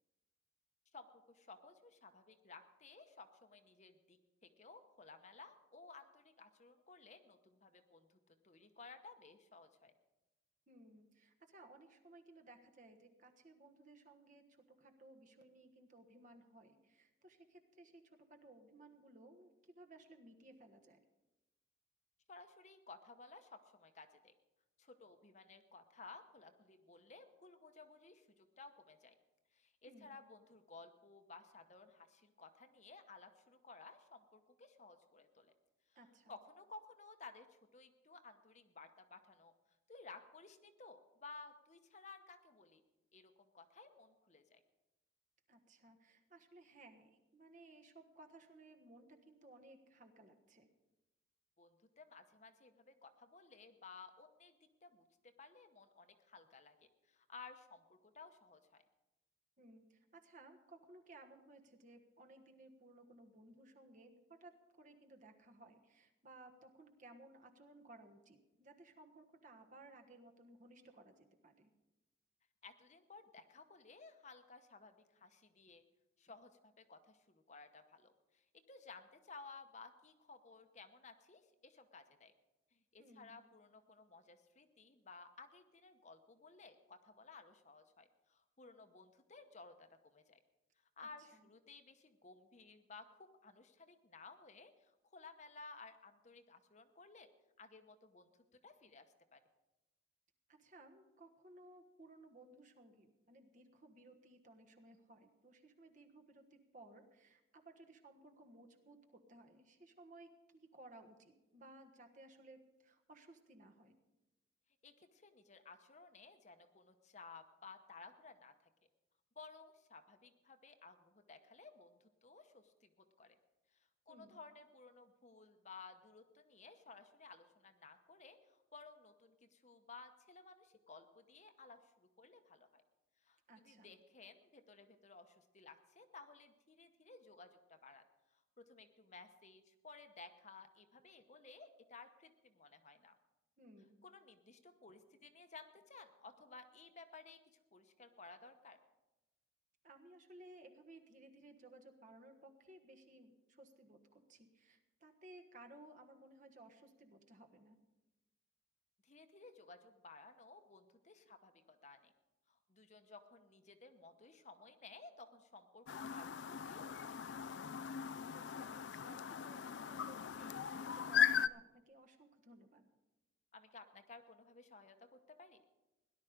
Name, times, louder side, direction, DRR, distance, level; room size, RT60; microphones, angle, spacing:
voice 1, 0.9-8.2 8.4-9.9 22.3-24.3 24.8-29.2 29.5-35.5 36.3-39.5 39.9-42.8 43.1-44.6 51.6-54.6 54.8-56.7 57.1-58.8 72.6-75.8 76.2-82.3 82.7-90.4 91.0-97.3 97.6-98.3 98.6-99.4 114.8-118.5 119.4-123.4 123.7-132.8 133.2-133.4 133.7-138.0 138.3-143.2 144.0-148.8 159.0-162.1 162.5-167.2 173.5-175.6, left 4 dB, 40° left, 8 dB, 0.9 m, -57 dB
voice 2, 10.7-21.0 29.8-30.2 35.9-36.4 45.5-50.7 59.6-71.7 83.0-83.4 91.0-91.4 100.5-114.0 124.1-124.4 133.5-133.9 143.6-144.0 149.8-157.8 168.3-172.9, right 2 dB, 40° right, 4 dB, 1.3 m, -60 dB
Chirp tweet, 165.9-171.5, left 8 dB, 70° left, 0.4 m, -38 dB
17.5 x 11.0 x 5.1 m, 0.99 s
head